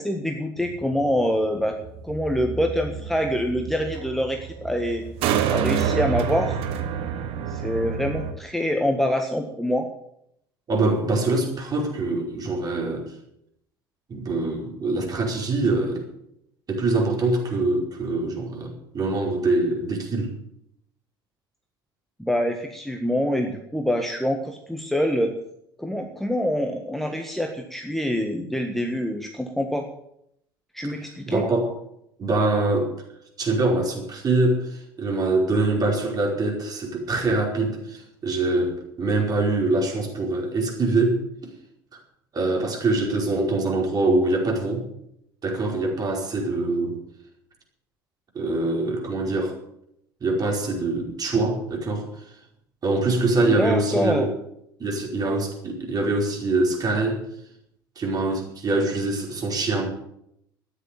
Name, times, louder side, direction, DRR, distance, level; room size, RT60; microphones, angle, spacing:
voice 1, 0.0-1.8 2.0-5.0 5.5-6.5 7.5-9.9 22.2-25.3 25.8-29.9 30.7-31.4 53.5-54.3, equal, ahead, 4 dB, 1.5 m, -25 dB
Thwang Stab, 0.6-8.3, right 8 dB, 50° right, 1.5 m, -28 dB
voice 2, 10.7-13.0 14.1-16.0 16.7-20.3 31.3-31.7 32.2-32.9 33.4-41.2 42.3-44.8 45.4-47.0 48.3-49.6 50.2-52.0 52.8-54.3 54.8-57.2 58.0-59.9, right 2 dB, 30° right, 1 dB, 5.0 m, -24 dB
13.5 x 10.0 x 8.5 m, 0.75 s
figure-of-eight pair, 65°, 12 cm